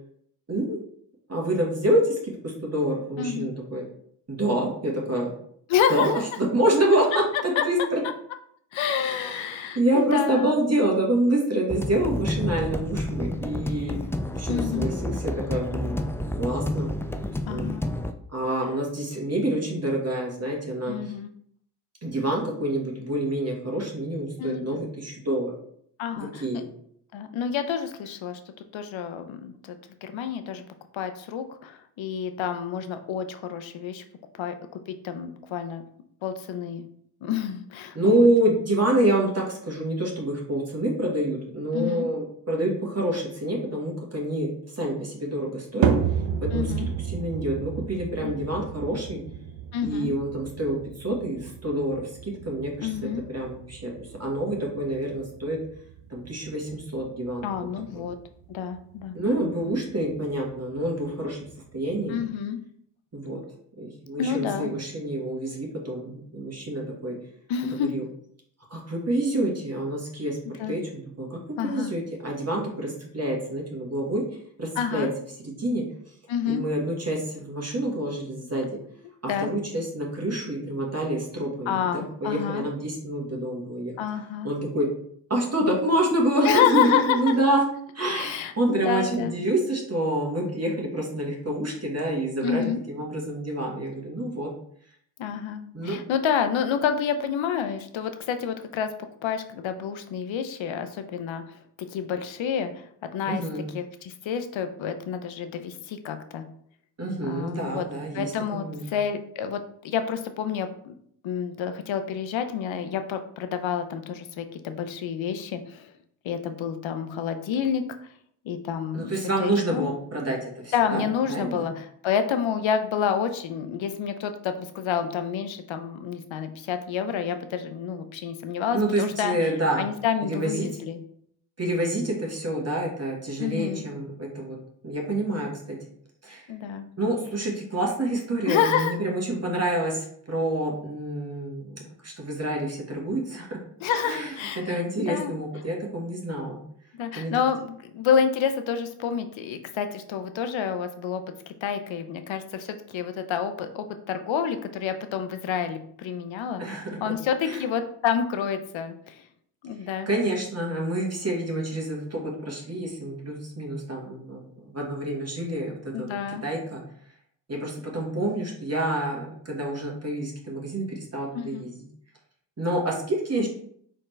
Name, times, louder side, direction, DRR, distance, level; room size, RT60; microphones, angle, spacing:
voice 1, 0.5-0.8 1.3-3.9 4.3-5.3 5.9-6.2 6.5-8.0 9.0-14.0 14.3-16.1 16.4-16.9 17.5-17.7 18.3-21.0 22.0-25.5 26.3-26.7 37.9-45.9 46.4-46.7 47.1-49.2 49.8-52.9 53.3-53.9 54.2-55.6 56.1-57.5 57.9-58.0 59.1-61.4 61.7-62.2 63.1-63.4 63.8-67.2 67.7-68.0 68.7-74.2 74.6-75.1 75.4-75.8 76.5-78.8 79.4-83.9 84.4-84.9 85.3-87.7 87.9-94.5 95.7-96.0 103.3-103.7 107.0-108.9 118.9-120.4 120.6-121.0 121.3-121.6 128.7-129.8 130.3-130.7 131.6-134.6 134.8-135.8 136.2-136.5 137.0-143.6 144.0-146.6 147.2-147.3 156.6-156.9 157.4-157.6 160.0-166.1 166.4-166.8 167.5-171.8 172.6-173.5, right 1 dB, 30° right, -2 dB, 1.6 m, -27 dB
voice 2, 3.2-3.5 5.7-6.1 7.3-7.6 8.7-10.6 14.5-14.9 17.5-17.8 20.9-21.3 24.4-24.6 26.0-26.6 27.1-28.4 28.7-29.8 30.0-30.6 30.9-34.0 34.4-34.6 35.0-35.8 36.2-36.9 37.2-38.3 41.7-42.1 46.5-46.9 48.2-48.4 49.7-50.1 52.8-53.2 57.4-58.2 58.5-59.2 62.1-62.6 64.2-64.7 67.5-67.9 70.6-70.7 71.6-71.9 74.8-75.1 76.3-76.6 79.3-79.5 81.7-82.6 84.0-84.5 86.4-87.3 88.1-89.4 92.4-92.8 95.2-98.9 99.2-101.4 101.9-102.9 103.1-103.4 103.7-106.5 107.2-107.9 108.1-110.9 111.2-115.9 116.2-117.8 118.4-119.1 119.4-119.9 120.7-129.4 129.8-131.0 133.4-133.8 136.5-136.9 138.5-138.9 143.8-145.4 147.0-156.6 157.0-159.2 159.6-160.1 165.9-166.4 171.3-171.7 173.3-173.5, left 8 dB, 70° left, 8 dB, 0.7 m, -28 dB
sound 1, 11.7-18.1, left 1 dB, 5° left, 0.4 m, -30 dB
sound 2, 45.8-62.3, right 7 dB, 75° right, 0.7 m, -33 dB
4.2 x 3.8 x 3.2 m, 0.65 s
supercardioid pair, 40°, 48 cm